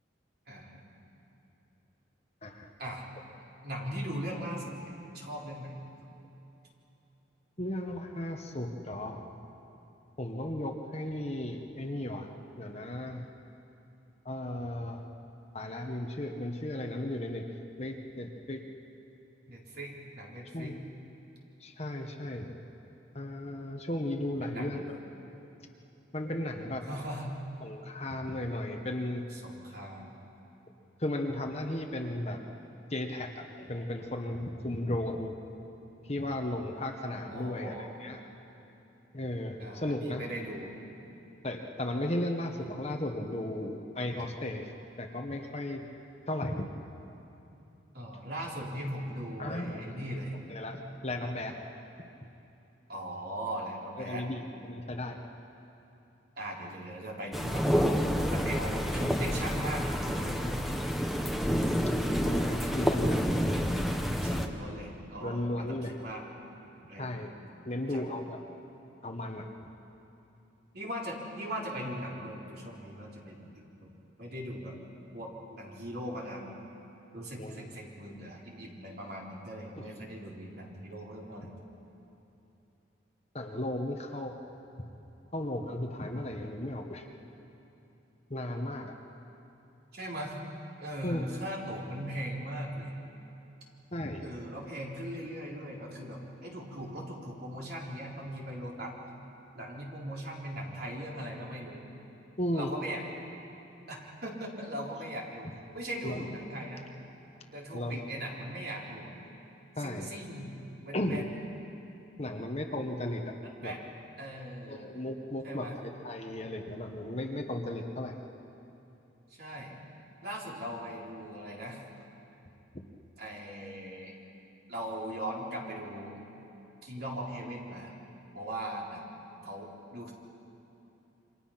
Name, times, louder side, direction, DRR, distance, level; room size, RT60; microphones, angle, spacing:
voice 1, 0.5-0.8 2.8-3.0 3.6-5.8 19.5-20.8 24.4-24.8 26.8-27.4 29.3-30.2 37.3-37.9 39.6-40.7 47.9-50.4 52.9-54.3 56.4-58.0 58.3-60.8 64.1-66.2 66.9-67.3 67.7-68.1 70.7-73.9 74.2-74.7 75.1-76.5 77.1-81.5 89.9-90.3 90.8-92.9 94.2-98.9 99.5-101.8 102.5-103.2 103.9-105.5 105.7-106.9 107.5-109.1 109.8-111.5 113.4-113.8 114.2-114.9 115.4-115.8 119.3-119.8 120.2-121.8 123.2-124.1 124.7-126.2 126.8-127.9 128.3-129.1 129.4-130.1, equal, 50° right, -3 dB, 4.0 m, -39 dB
voice 2, 7.6-9.3 10.2-12.3 12.6-13.2 14.2-15.0 15.5-17.4 17.8-18.6 20.5-20.8 21.6-22.5 23.1-24.9 26.1-26.8 27.6-29.2 31.0-32.4 32.9-35.3 36.1-37.7 38.0-38.2 39.1-40.3 41.4-44.6 45.0-45.8 46.3-46.7 49.4-49.8 50.5-51.6 54.0-55.1 62.2-63.2 65.2-65.9 67.0-67.3 67.6-68.4 69.0-69.5 77.4-77.6 79.8-79.9 83.3-84.3 85.3-87.1 88.3-89.0 91.0-91.3 93.9-94.3 102.4-102.7 106.0-106.2 107.7-108.0 109.8-110.1 110.9-111.3 112.2-113.3 113.6-113.7 114.7-118.1, left 1 dB, 35° left, 3 dB, 1.3 m, -35 dB
sound 1, 57.3-64.5, equal, ahead, 1.1 m, -28 dB
28.5 x 25.0 x 5.9 m, 2.9 s
head